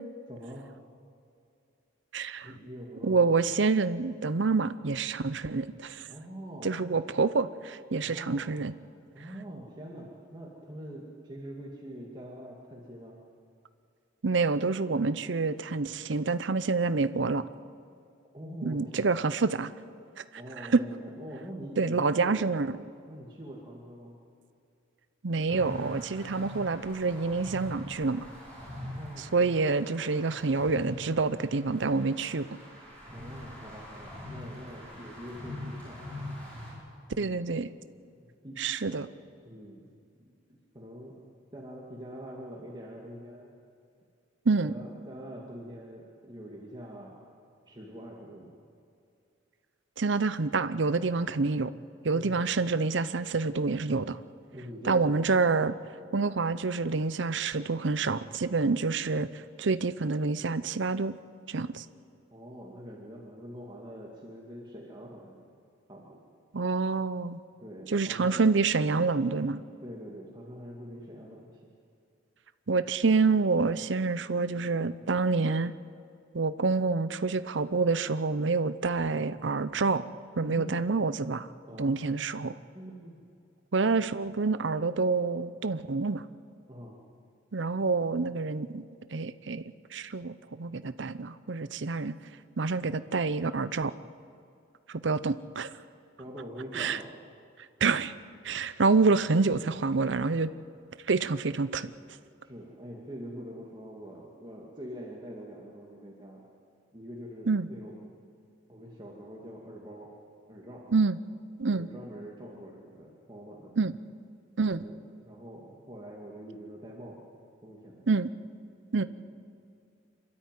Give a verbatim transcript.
我我先生的妈妈也是长春人，就是我婆婆也是长春人。哦，天呐，那他们平时会去加拿大探亲吗？没有，都是我们去探亲，但他们现在在美国了。哦，嗯，这个很复杂。哦，这样的，哦，那你对，老家是那儿。那你去过长春吗？没有，其实他们后来不是移民香港去了嘛，哦，所以就是一个很遥远的知道的个地方，但我没去过。哦，好吧，好吧，那那有机会可以去一下。对对对，比是的。嗯，可能加拿大比加拿大更冷一点儿，应该加拿嗯，加拿大的冬天有零下十度、二十度吗？加拿大很大，有的地方肯定有，有的地方甚至零下三四十度也是有的。那你但我们这儿温哥华就是零下十度很少，基本就是最低可能零下七八度这样子。哦，那感觉好像温哥华的气温跟沈阳好像差不多。哦，对，就是长春比沈阳冷，对吗？对对对，长春还是会比沈阳冷一些。我听我先生说，就是当年我公公出去跑步的时候没有戴耳罩，或者没有戴帽子吧，冬天的时候回来的时候，不是那耳朵都冻红了嘛。啊，然后那个人，哎哎，是我婆婆给他戴的，或者是其他人，马上给他戴一个耳罩，说不要动。不要动，危险是吧？对，然后捂了很久才缓过来，然后就非常非常疼。是，哎，这就不得不说，我我最愿意带的两个东西在家里，一个就是那嗯种我们小时候叫耳包、耳罩，嗯就是专嗯门儿罩住耳朵的光滑的。嗯嗯嗯，然后后来我就一直都戴帽子，冬天的时候。嗯嗯。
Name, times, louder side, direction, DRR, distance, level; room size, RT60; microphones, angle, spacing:
voice 1, 0.3-0.7 2.4-3.3 6.0-7.0 8.0-8.6 9.1-13.2 18.3-19.3 20.3-22.4 23.1-24.1 28.8-29.3 33.1-36.0 37.1-37.5 38.2-38.6 38.9-39.0 39.4-39.9 40.2-40.3 40.7-41.2 41.5-43.5 44.6-47.2 47.7-48.5 52.1-52.4 54.5-55.2 62.3-65.4 65.9-66.2 67.6-68.4 69.8-71.6 80.4-80.7 81.7-82.0 82.7-83.2 86.7-87.0 96.2-97.1 102.4-106.4 106.9-108.0 108.7-110.1 110.5-110.9 111.7-113.9 114.8-117.2 117.6-118.0 118.9-119.1, equal, 25° right, -3 dB, 2.3 m, -44 dB
voice 2, 2.1-2.5 3.0-6.1 6.6-8.7 14.2-17.4 18.6-19.7 20.6-20.8 21.8-22.7 25.2-28.3 29.2-32.5 37.2-37.7 38.6-39.1 44.5-44.7 50.0-51.7 52.0-54.2 54.8-55.7 56.1-61.1 61.5-61.8 66.5-67.4 67.9-69.6 72.7-75.7 76.3-80.0 80.4-81.5 81.8-82.6 83.7-86.2 87.5-89.6 89.9-92.1 92.6-93.9 94.9-95.7 96.7-97.0 97.8-98.1 98.4-100.5 101.1-101.9 107.5-107.7 110.9-111.2 111.6-111.9 113.8-113.9 114.6-114.8 118.1-118.3 118.9-119.0, right 4 dB, 65° right, 14 dB, 0.7 m, -27 dB
sound 1, 25.5-36.7, left 1 dB, 5° left, 7.0 m, -43 dB
26.5 x 13.0 x 9.2 m, 2.4 s
head